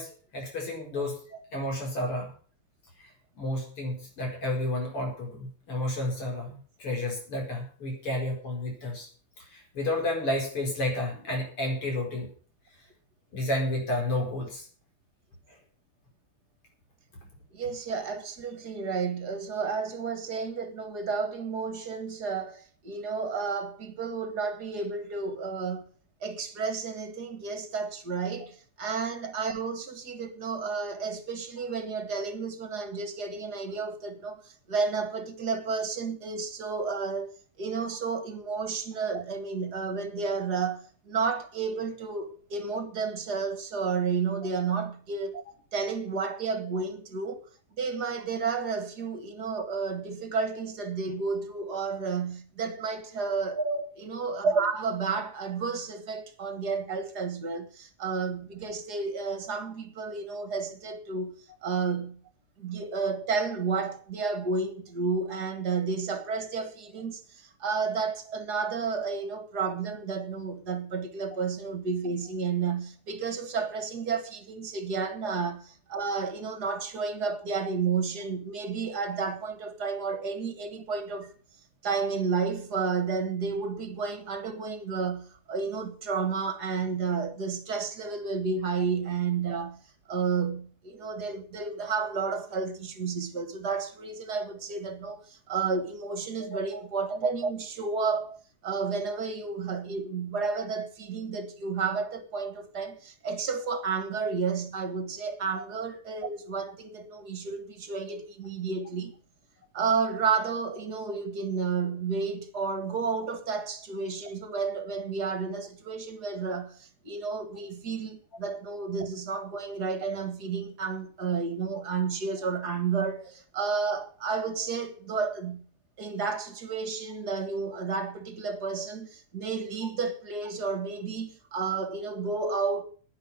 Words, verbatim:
expressing those emotions are uh, most things that everyone want to do. Emotions are uh, treasures that uh, we carry upon with us. Without them, life feels like a, an empty routine designed with uh, no goals. Yes, you're absolutely right. Uh, so, as you were saying that no, without emotions, uh, you know, uh, people would not be able to uh, express anything. Yes, that's right. And I also see that no, uh, especially when you're telling this one, I'm just getting an idea of that. No, when a particular person is so, uh, you know, so emotional. I mean, uh, when they are uh, not able to emote themselves, or you know, they are not uh, telling what they are going through. They might there are a few you know uh, difficulties that they go through, or uh, that might uh, you know have a bad adverse effect on their health as well, uh, because they uh, some people you know hesitate to uh, gi- uh, tell what they are going through, and uh, they suppress their feelings. Uh, that's another uh, you know problem that no that particular person would be facing, and uh, because of suppressing their feelings again, uh, uh, you know not showing up their emotion maybe at that point of time, or any any point of time in life, uh, then they would be going undergoing uh, uh, you know trauma, and uh, the stress level will be high, and uh, uh, you know they'll, they'll have a lot of health issues as well. So that's the reason I would say that no, uh, emotion is very important, and you show up uh, whenever you, ha- you whatever that feeling that you have at that point of time, except for anger. Yes, I would say anger is one thing that no, we shouldn't be showing it immediately. Uh, rather, you know you can uh, wait or go out of that situation. So when when we are in a situation where uh, you know we feel that no, this is not going right, and I'm feeling um, uh, you know anxious or anger, uh, I would say the in that situation, the you that particular person may leave that place, or maybe uh, you know go out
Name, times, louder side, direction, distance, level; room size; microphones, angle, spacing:
voice 1, 0.0-2.3 3.0-9.1 9.4-12.3 13.3-14.7 15.5-15.6 53.5-53.8 96.5-96.8 105.5-105.6, left 1 dB, 85° left, 5.6 m, -31 dB
voice 2, 17.5-25.9 26.2-45.4 45.7-47.4 47.8-53.6 54.0-61.3 61.6-62.2 62.6-81.3 81.8-89.8 90.1-109.2 109.7-125.7 126.0-132.8, right 5 dB, 50° right, 2.0 m, -31 dB
10.5 x 9.7 x 7.8 m
omnidirectional pair, 2.4 m